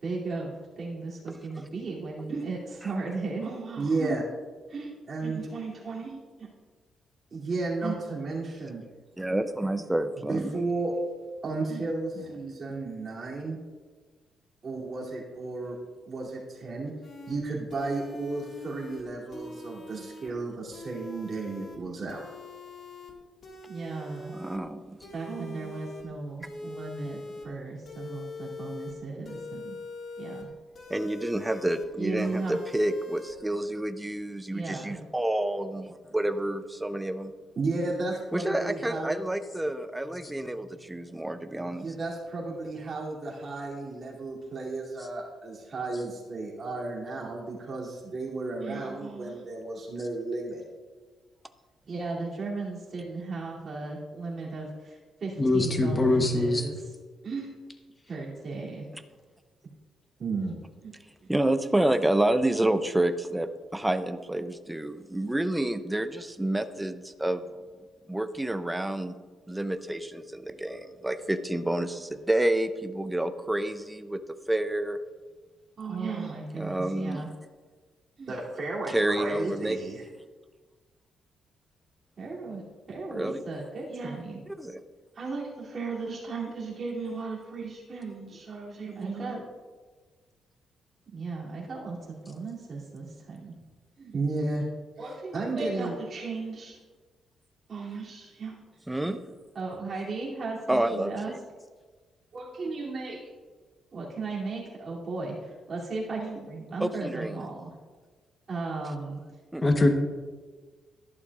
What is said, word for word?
big of thing this was gonna be when it started. Yeah, In and twenty twenty? Yeah. yeah, not to mention, Yeah, that's when I started playing. before until season nine, or was it or was it ten, you could buy all three levels of the skill the same day it was out. Yeah, Wow. back when there was no limit for some of the bonuses and yeah. And you didn't have to you You didn't have to have pick what skills you would use. You would just use yeah. all whatever, so many of them. Yeah, that's Which I, I probably kind I how like the I like being able to choose more, to be yeah, honest. that's probably how the high level players are as high as they are now, because they were around when there was no limit. Yeah, the Germans didn't have a limit of Those fifteen two bonuses. bonuses per day. Hmm. You know, that's why like a lot of these little tricks that high-end players do, really, they're just methods of working around limitations in the game. Like fifteen bonuses a day, people get all crazy with the fair, Oh Oh yeah. my goodness, um, yeah. The fair went carrying over, make crazy. Fair was, fair was really. a good Yeah. time. Is it? I liked the fair this time because it gave me a lot of free spins, so I was able I to. got, yeah, I got lots of bonuses this time. Yeah, Well, I think I'm they got getting the chains bonus. Yeah. Hmm? Oh, Heidi has Oh, I something to love ask. chains. What can you make? What can I make? Oh boy, let's see if I can Hope remember and them dreams. all. Um, Richard,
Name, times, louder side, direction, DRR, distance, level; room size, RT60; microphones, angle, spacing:
voice 1, 0.0-4.2 4.7-6.5 7.3-8.8 10.3-10.9 11.4-13.6 14.6-15.8 16.1-16.9 17.3-22.3 23.7-24.3 25.1-27.2 27.4-29.7 30.2-30.5 32.0-32.6 34.5-35.0 37.6-39.2 41.8-50.6 51.9-56.8 57.2-57.5 58.1-58.9 60.2-60.9 71.6-71.7 75.8-77.3 78.2-80.0 82.2-82.6 82.9-84.4 85.1-89.4 91.1-93.5 94.0-94.6 95.0-96.8 97.7-98.6 99.5-101.3 102.3-103.2 103.9-107.7 108.5-109.2, right 3 dB, 40° right, -4 dB, 2.7 m, -34 dB
voice 2, 9.2-10.6 24.3-25.0 30.9-37.3 38.3-41.9 61.3-67.4 68.1-69.2 69.5-75.0 76.6-77.3 78.9-79.8 83.1-83.4 84.6-84.8 98.9-99.2 100.7-101.4 106.8-107.5 109.5-109.6, right 1 dB, 5° right, 10 dB, 0.5 m, -29 dB
sound 1, 17.0-17.3 17.7-19.0 19.3-20.3 20.7-21.8 22.1-23.1 23.4-24.6 25.0-26.0 26.4-27.5 27.8-28.9 29.2-30.4 30.7-31.9 32.2-33.3, left 3 dB, 50° left, 1.8 m, -43 dB
voice 3, 55.4-56.7 109.6-109.9, left 2 dB, 20° left, 5 dB, 1.0 m, -22 dB
12.0 x 11.0 x 2.4 m, 1.4 s
cardioid pair, 135°, 0 cm